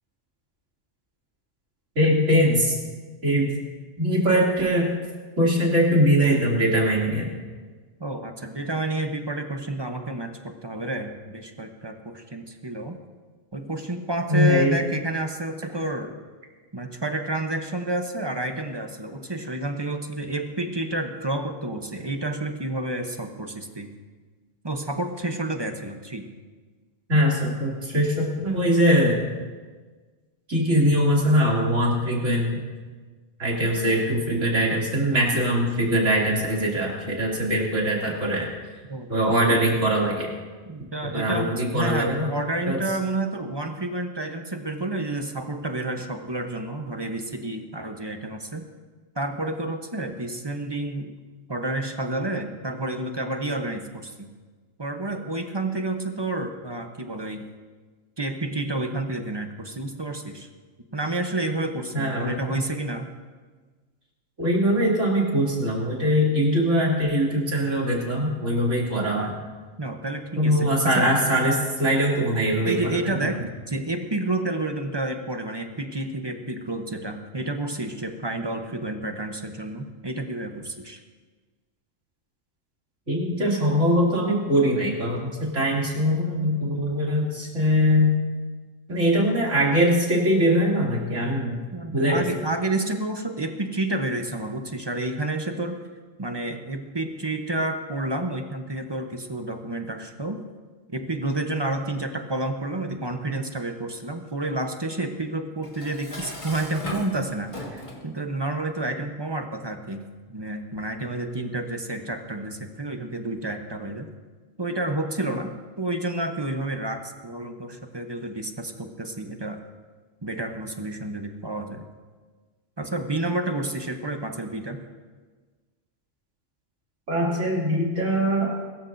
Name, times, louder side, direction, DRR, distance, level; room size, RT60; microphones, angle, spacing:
voice 1, 1.9-2.8 3.2-3.6 4.0-5.0 5.4-7.3 14.3-14.8 27.1-29.3 30.5-32.6 33.4-38.5 39.1-40.3 41.1-42.3 42.7-42.8 61.9-62.4 64.4-69.3 70.4-73.3 83.1-88.2 88.9-91.6 91.9-92.2 127.1-128.5, equal, 85° right, -3 dB, 3.3 m, -22 dB
voice 2, 8.0-13.0 13.5-16.2 16.7-23.9 24.6-26.3 38.9-39.1 40.7-48.7 49.1-51.1 51.5-54.3 54.8-57.4 58.2-60.5 60.9-63.1 69.8-71.1 72.7-81.0 91.7-95.8 96.2-100.4 100.9-114.1 114.6-119.6 120.2-121.8 122.8-124.8, right 2 dB, 25° right, 5 dB, 0.9 m, -30 dB
Dishes pots and pans, 105.6-108.1, left 1 dB, 25° left, 1.7 m, -37 dB
22.0 x 13.5 x 2.7 m, 1.4 s
omnidirectional pair, 1.3 m